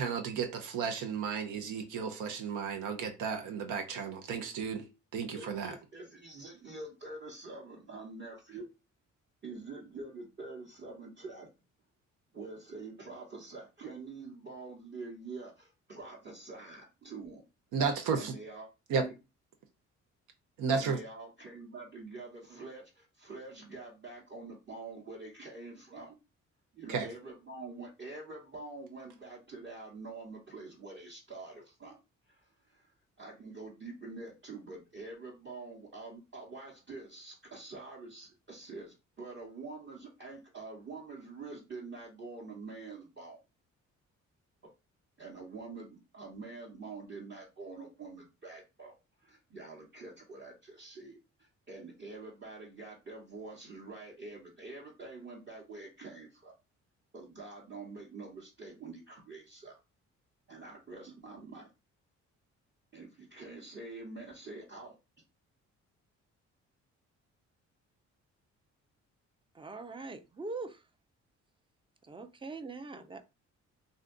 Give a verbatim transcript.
channel to get the Flesh and Mind, Ezekiel Flesh and Mind. I'll get that in the back channel. Thanks, dude. Thank you for that. It's Ezekiel thirty-seven, my nephew. Ezekiel the thirty-seventh chapter, where it say prophesy. Can these bones live? Yeah, prophesy to them. And that's for, and all, yep. And that's for, they all came back together. Flesh, flesh got back on the bone where they came from. You know, okay. Every bone went, every bone went back to their normal place where they started from. I can go deep in that too, but every bone, um, I watch this. Osiris says, but a woman's a woman's wrist did not go on a man's bone, and a woman, a man's bone did not go on a woman's backbone. Y'all will catch what I just said. And everybody got their voices right. Everything, everything went back where it came from. But God don't make no mistake when He creates something. And I rest my mind. And if you can't say amen, say out. All right. Woo. Okay, now that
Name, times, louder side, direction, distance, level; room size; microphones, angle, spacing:
voice 1, 0.0-4.8 5.1-5.7 17.7-18.4 18.9-19.1 20.6-21.0 26.9-27.1, right 5 dB, 90° right, 0.7 m, -33 dB
voice 2, 5.4-8.6 9.4-11.5 12.3-17.4 18.1-18.7 18.9-19.2 20.8-26.2 26.7-32.0 32.3-43.4 45.2-56.5 57.1-59.8 60.5-61.7 62.9-65.0, right 3 dB, 35° right, 0.9 m, -46 dB
voice 3, 69.5-70.8 72.0-73.2, right 3 dB, 20° right, 0.4 m, -42 dB
2.6 x 2.2 x 3.7 m
cardioid pair, 90°, 30 cm